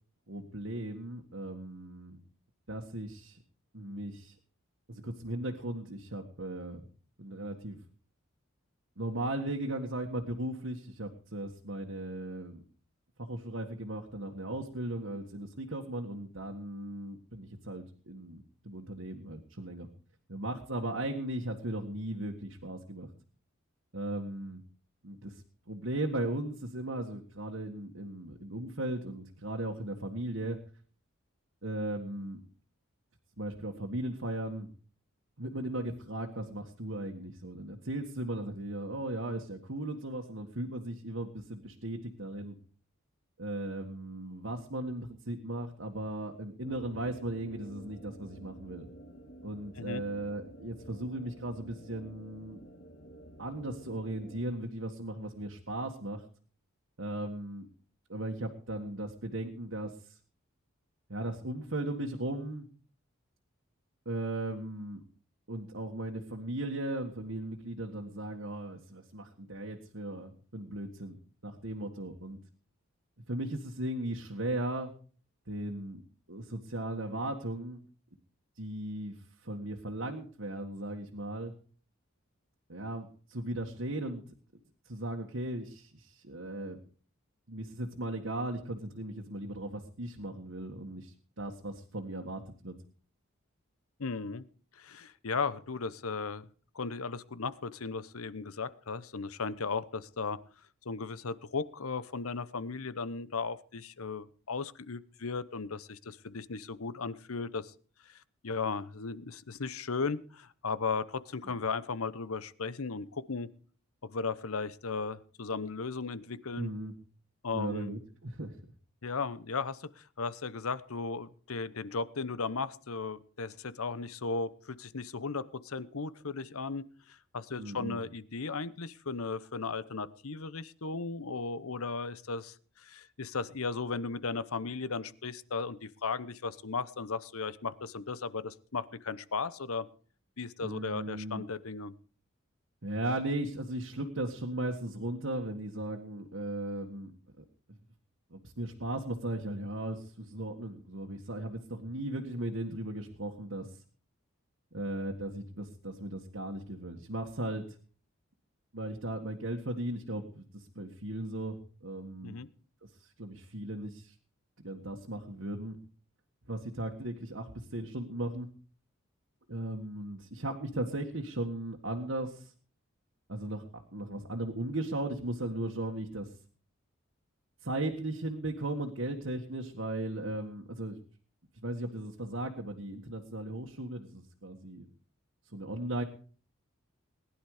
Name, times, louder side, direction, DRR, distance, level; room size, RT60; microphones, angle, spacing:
voice 1, 0.3-2.2 2.7-3.4 3.7-4.4 4.9-6.8 7.2-7.8 9.0-12.6 13.3-19.9 20.3-23.1 23.9-24.6 25.0-30.6 31.6-32.4 33.4-34.7 35.4-42.6 43.4-48.9 49.4-52.6 53.4-56.2 57.0-57.7 58.1-60.2 61.1-62.7 64.1-65.0 65.5-71.2 71.4-72.4 73.3-74.9 75.5-76.0 76.3-77.8 78.6-81.5 82.7-84.2 84.9-86.8 87.5-92.8 111.5-111.6 116.6-116.9 117.5-118.5 127.6-128.0 140.6-141.4 142.8-147.1 148.3-153.8 154.7-157.7 158.7-162.3 162.8-164.1 164.6-165.8 166.5-168.5 169.5-172.5 173.3-176.3 177.6-181.0 181.6-184.9 185.5-186.0, right 1 dB, 65° right, 1 dB, 1.7 m, -37 dB
sound 1, 46.6-54.4, right 1 dB, 55° left, 1.9 m, -51 dB
voice 2, 94.0-94.5 94.7-96.5 96.7-100.4 100.8-107.7 108.1-113.5 114.1-116.7 117.4-117.9 119.0-139.9 140.4-141.9 162.2-162.5, left 4 dB, 80° left, 17 dB, 0.9 m, -36 dB
20.0 x 11.0 x 5.0 m, 0.42 s
head